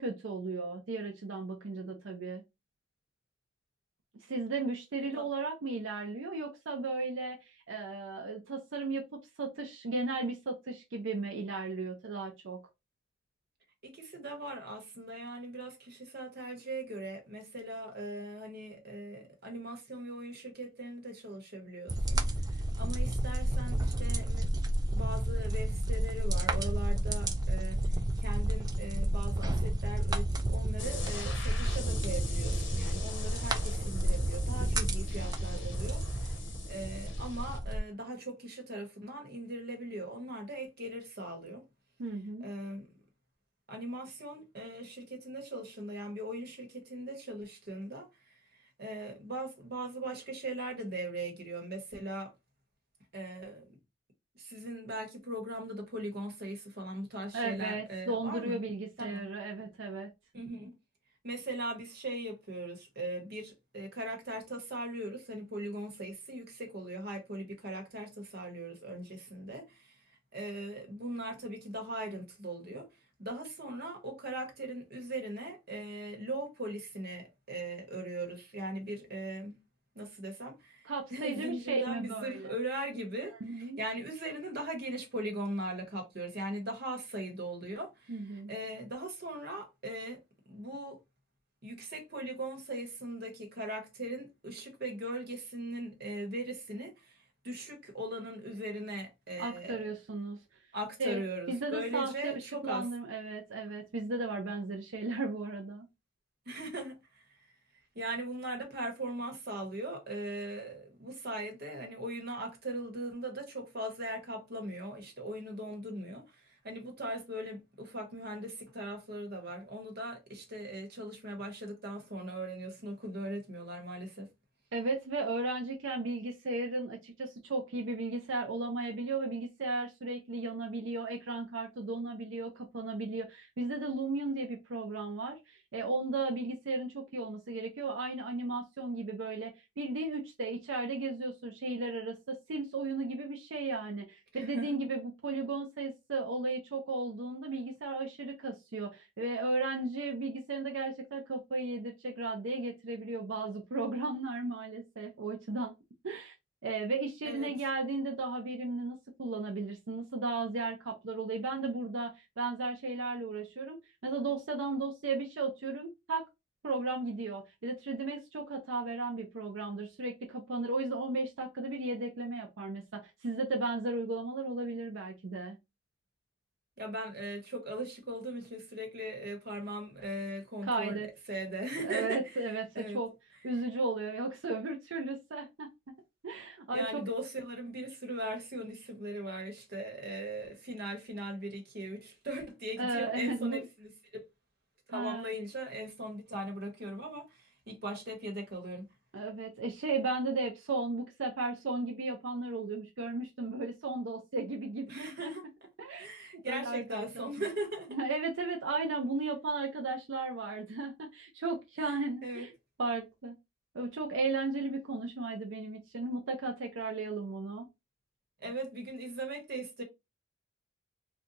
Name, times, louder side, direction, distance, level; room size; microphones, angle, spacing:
voice 1, 0.0-2.4 4.3-12.6 42.0-42.5 57.3-60.1 80.8-82.5 83.4-83.8 88.1-88.5 99.4-100.4 101.0-101.2 101.5-102.3 102.6-105.9 124.7-155.7 156.0-156.3 156.6-166.3 166.6-175.6 180.7-181.1 181.8-183.1 183.4-185.7 186.2-187.0 192.8-193.6 194.9-195.3 199.1-205.1 205.8-206.1 206.3-207.5 207.9-212.5 212.8-213.3 213.7-217.7, right 3 dB, 90° right, 0.6 m, -35 dB
voice 2, 13.8-24.5 24.9-27.8 28.2-36.3 36.7-41.6 42.4-42.9 43.7-52.3 53.1-53.7 54.4-58.6 59.0-59.3 60.3-60.7 61.2-70.0 70.3-72.9 73.2-79.6 79.9-90.2 90.5-91.0 91.6-97.2 97.4-99.8 100.7-102.9 106.5-107.4 107.9-124.3 144.3-144.8 157.2-157.5 176.8-183.0 186.7-194.2 194.9-198.9 204.9-205.4 206.0-208.0 211.8-212.5 218.4-219.8, right 1 dB, 55° right, 1.2 m, -40 dB
sound 1, 21.9-37.8, right 1 dB, 20° right, 0.3 m, -31 dB
sound 2, 30.8-37.6, left 5 dB, 65° left, 0.8 m, -44 dB
2.7 x 2.3 x 3.8 m
head